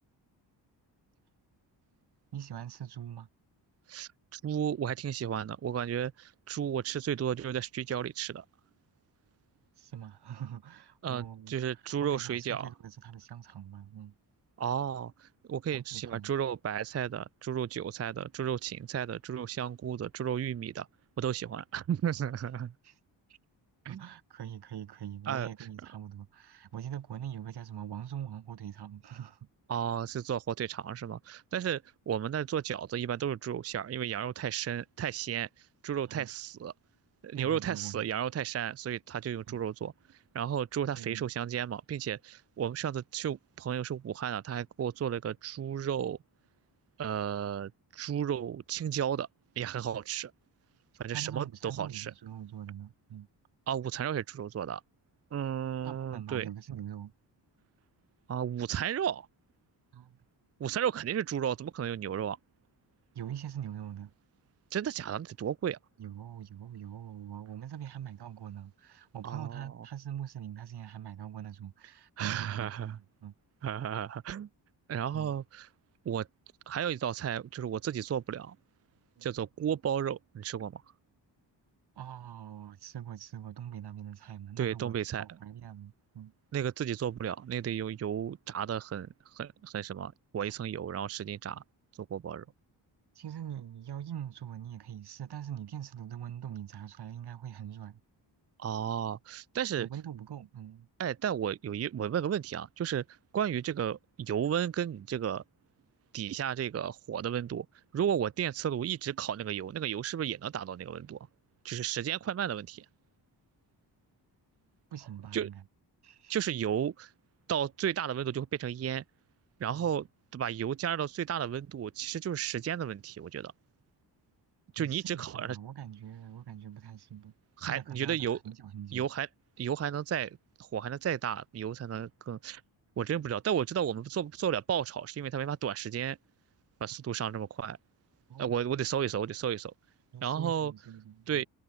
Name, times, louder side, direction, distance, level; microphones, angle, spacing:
voice 1, 2.3-3.3 9.8-14.1 15.7-16.3 22.8-22.9 23.3-23.4 23.9-29.5 36.1-36.3 37.3-38.1 39.5-39.6 40.9-41.3 49.9-50.0 51.1-53.3 55.8-57.1 59.9-60.2 63.1-64.1 66.0-73.3 75.1-75.4 79.2-79.3 82.0-86.3 90.4-90.5 93.1-98.0 99.8-100.9 114.9-115.6 116.0-116.3 119.7-119.9 124.8-127.3 127.6-129.1 138.3-138.6 140.1-141.5, right 10 dB, 60° right, 1.3 m, -43 dB
voice 2, 3.9-8.4 11.0-12.7 14.6-20.9 21.2-22.7 23.9-24.0 25.3-25.5 29.7-36.7 37.2-46.2 47.0-49.3 49.6-50.3 51.0-52.1 53.7-54.8 55.3-56.5 58.3-59.3 60.6-62.4 64.7-65.8 69.2-69.7 72.2-73.0 73.6-74.5 74.9-75.7 76.1-76.3 76.7-78.6 79.2-80.8 84.6-85.2 86.5-91.6 92.1-92.4 98.6-99.9 101.0-103.0 103.3-105.4 106.1-107.7 107.9-111.2 111.6-112.9 115.3-115.5 116.3-117.1 117.5-119.0 119.6-120.1 120.3-123.5 124.7-125.6 127.6-128.4 128.9-129.3 129.6-132.6 133.0-136.2 136.8-137.8 138.4-139.7 140.2-140.7 141.3-141.4, right 9 dB, 35° right, 0.4 m, -33 dB
wide cardioid pair, 125°, 43 cm